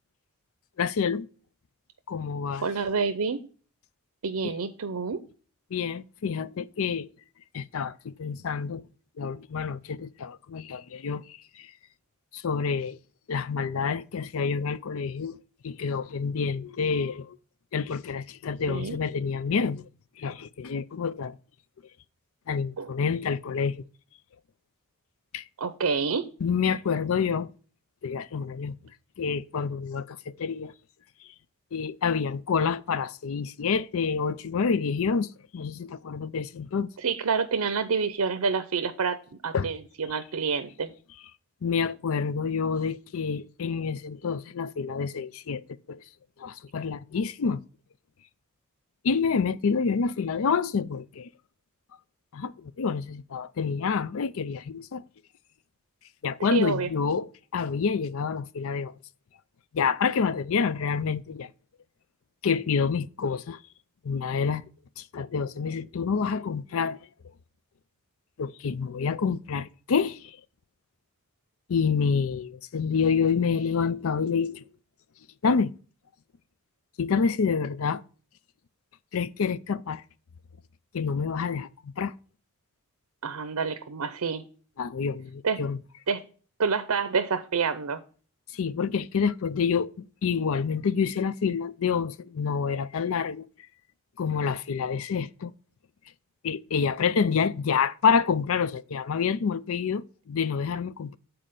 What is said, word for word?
Graciela, ¿cómo Hola, vas? baby. Bien, ¿y tú? Bien, fíjate que estaba aquí pensando, la última noche te estaba comentando yo sobre las maldades que hacía yo en el colegio y quedó pendiente el por qué las chicas de once me Sí. tenían miedo. O sea, porque llegué como tan, tan imponente al colegio. Ok. Me acuerdo yo, de ya un año después, que cuando me iba a cafetería, eh, habían colas para seis, siete, ocho, nueve, diez y once. No sé si te acuerdas de ese entonces. Sí, claro, tenían las divisiones de las filas para atención al cliente. Me acuerdo yo de que en ese entonces la fila de seis siete pues estaba súper larguísima. Y me he metido yo en la fila de once porque, ajá, como digo, necesitaba, tenía hambre y quería agilizar. Ya Sí, cuando obvio. yo había llegado a la fila de once, ya para que me atendieran realmente, ya que pido mis cosas, una de las chicas de once me dice, tú no vas a comprar. Lo que no voy a comprar, ¿qué? Y me he encendido yo y me he levantado y le he dicho, dame. Quítame si de verdad crees que eres capaz, que no me vas a dejar comprar. Ándale, como así. Claro, yo, Te, yo te- tú la estás desafiando. sí, porque es que después de yo, igualmente yo hice la fila de once, no era tan larga como la fila de sexto. E- ella pretendía ya para comprar, o sea, ya me había tomado el pedido de no dejarme comprar.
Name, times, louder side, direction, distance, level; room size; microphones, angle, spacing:
voice 1, 0.8-1.3 2.1-2.7 5.7-7.1 7.5-8.8 9.2-11.2 11.6-11.7 12.3-13.0 13.3-15.4 15.6-17.4 17.7-19.9 20.2-21.4 22.5-23.8 25.3-25.4 26.4-27.5 28.0-28.8 29.2-30.7 31.7-36.9 39.5-39.7 41.6-45.6 45.9-46.0 46.4-47.6 49.0-51.3 52.3-55.0 56.2-58.9 59.7-61.5 62.4-63.6 64.0-64.6 65.0-67.0 68.4-70.4 71.7-74.6 75.4-75.7 77.0-78.0 79.1-80.0 80.9-82.1 84.8-85.8 88.5-93.5 94.2-95.5 96.4-101.2, left 5 dB, 70° left, 0.4 m, -28 dB
voice 2, 2.6-3.4 4.2-5.2 18.7-19.0 22.8-22.9 25.6-26.3 37.0-39.2 39.4-40.9 56.4-56.9 83.2-84.4 85.4-85.6 86.1-86.2 86.6-88.0, right 5 dB, 85° right, 0.6 m, -28 dB
7.7 x 4.3 x 6.7 m
head